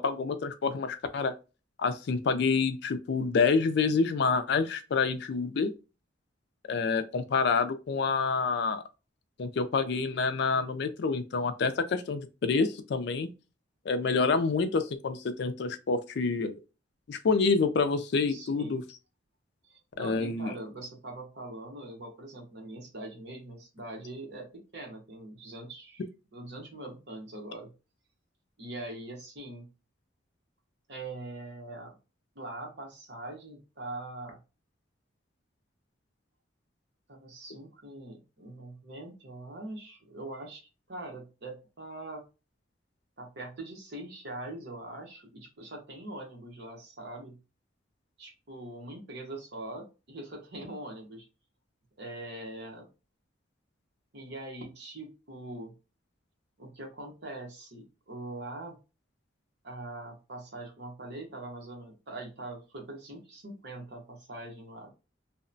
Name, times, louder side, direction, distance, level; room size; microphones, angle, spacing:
voice 1, 0.0-1.3 1.8-5.7 6.7-8.8 9.4-13.3 13.9-16.6 17.1-18.8 20.0-20.5, left 4 dB, 60° left, 0.4 m, -27 dB
voice 2, 18.3-18.8 19.7-26.0 26.3-27.7 28.6-29.7 30.9-32.0 32.3-34.4 37.1-40.6 40.9-42.3 43.2-47.4 48.2-51.3 52.0-52.9 54.1-55.8 56.6-58.8 59.6-64.9, right 2 dB, 60° right, 0.9 m, -42 dB
2.8 x 2.1 x 2.6 m
head